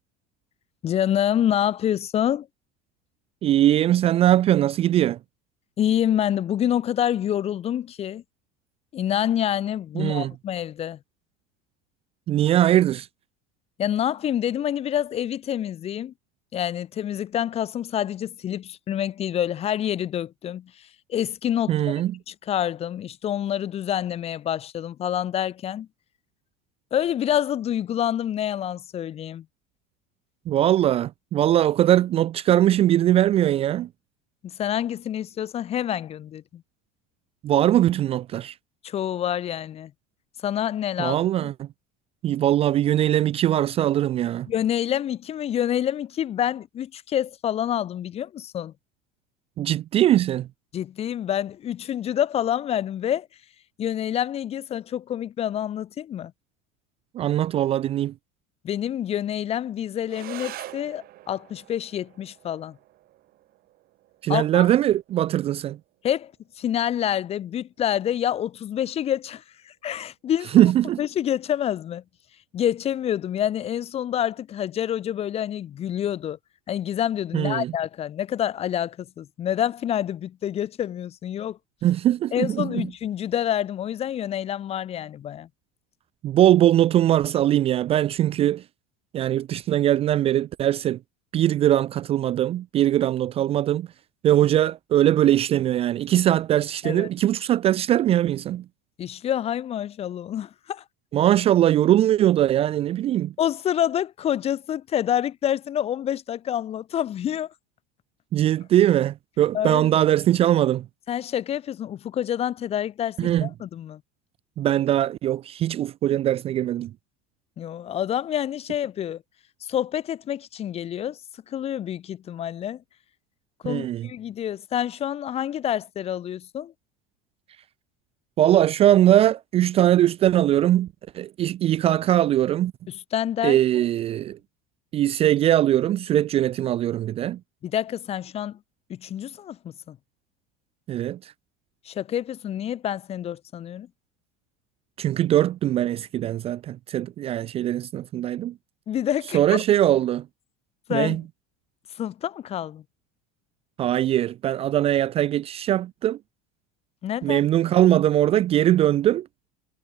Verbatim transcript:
Canım, ne yapıyorsun? İyiyim. Sen ne yapıyorsun? Nasıl gidiyor? İyiyim ben de. Bugün o kadar yoruldum ki inan yani Hmm. bunaldım evde. Niye? Hayırdır? Ya ne yapayım dedim hani biraz evi temizleyeyim. Yani temizlikten kastım sadece silip süpürmek değil, böyle her yeri döktüm. Eski Hmm. notlarımı çıkardım. İşte onları düzenlemeye başladım falan derken öyle biraz da duygulandım, ne yalan söyleyeyim. Valla. Valla o kadar not çıkarmışım birini vermiyorsun ya. Sen hangisini istiyorsan hemen göndereyim. Var mı bütün notlar? Çoğu var yani. Sana ne lazım? Valla. İyi, Valla bir yöneylem iki varsa alırım ya. Yöneylem iki mi? Yöneylem iki ben üç kez falan aldım, biliyor musun? Ciddi misin? Ciddiyim, ben üçüncüde falan verdim ve yöneylemle ilgili sana çok komik bir anı anlatayım mı? Anlat valla dinleyeyim. Benim yöneylem vizelerimin hepsi altmış beş yetmiş falan. Ama Finallerde mi batırdın sen? hep finallerde, bütlerde ya otuz beşi geç. Bir insan otuz beşi geçemez mi? Geçemiyordum. Yani en sonunda artık Hacer Hoca böyle hani gülüyordu. Hani Gizem diyordu, ne Hmm. alaka? Ne kadar alakasız. Neden finalde bütte geçemiyorsun? Yok. En son üçüncüde verdim. O yüzden yöneylem var yani baya. Bol bol notum varsa alayım ya. Ben çünkü yani yurt dışından geldiğinden beri derse bir gram katılmadım. Bir gram not almadım. Ve hoca öyle böyle işlemiyor yani. iki saat ders işlenir. Evet. iki buçuk saat ders işler mi ya bir insan? İşliyor, hay maşallah ona. Maşallah yorulmuyor da yani ne bileyim. O sırada kocası tedarik dersini on beş dakika anlatamıyor. Ciddi mi? Yo- Ben onun Öyle. daha dersini hiç almadım. Sen şaka yapıyorsun. Ufuk Hoca'dan tedarik dersi hiç Hı. almadın mı? Ben daha yok hiç Ufuk Hoca'nın dersine girmedim. Yo, adam yani şey yapıyor. Sohbet etmek için geliyor. Sıkılıyor büyük ihtimalle. Hı. Konuşuyor gidiyor. Sen şu an hangi dersleri alıyorsun? Valla şu anda üç tane de üstten alıyorum. E, İ- İKK alıyorum. Üstten ders. Ee, İ S G alıyorum. Süreç yönetimi alıyorum bir de. Bir dakika, sen şu an üçüncü sınıf mısın? Evet. Şaka yapıyorsun. Niye ben seni dört sanıyorum? Çünkü dörttüm ben eskiden zaten. Sed- Yani şeylerin sınıfındaydım. Bir dakika. Sonra şey oldu. Ne? Sen sınıfta mı kaldın? Hayır. Ben Adana'ya yatay geçiş yaptım. Neden? Memnun kalmadım orada. Geri döndüm.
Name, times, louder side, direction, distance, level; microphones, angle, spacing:
voice 1, 0.8-2.5 5.8-8.2 8.9-11.0 13.8-16.1 16.5-21.7 22.3-25.9 26.9-29.5 34.4-36.6 38.8-39.9 40.4-41.5 44.5-48.7 50.7-53.3 53.8-56.3 58.6-62.8 64.3-64.7 66.0-66.3 66.6-70.7 71.0-72.0 72.5-76.4 76.7-81.6 82.3-85.5 96.8-97.1 99.0-100.8 103.4-107.5 109.5-109.9 111.1-114.0 117.6-119.2 119.6-121.2 121.5-122.8 123.6-126.7 132.9-133.6 137.6-138.6 138.9-139.6 139.9-140.0 141.8-143.9 148.9-149.6 150.9-151.2 151.9-152.8 157.0-157.4, left 10 dB, 30° left, 0.8 m, -27 dB
voice 2, 3.4-5.2 10.0-10.3 12.3-13.1 21.7-22.1 30.5-33.9 37.4-38.5 41.0-41.7 42.2-44.5 49.6-50.5 57.1-58.1 64.2-65.8 70.5-71.0 77.3-77.7 81.8-82.9 86.2-88.6 89.1-91.0 91.3-93.9 94.2-98.6 101.1-103.3 108.3-110.9 113.2-113.5 114.6-116.9 123.6-124.1 128.4-130.9 131.1-132.7 133.4-134.4 134.9-137.4 140.9-141.3 145.0-148.6 149.3-150.3 150.9-151.2 153.8-156.2 157.2-159.3, right 12 dB, 30° right, 0.3 m, -21 dB
sound 1, 60.0-69.0, right 16 dB, 50° right, 5.8 m, -46 dB
supercardioid pair, 125°, 19 cm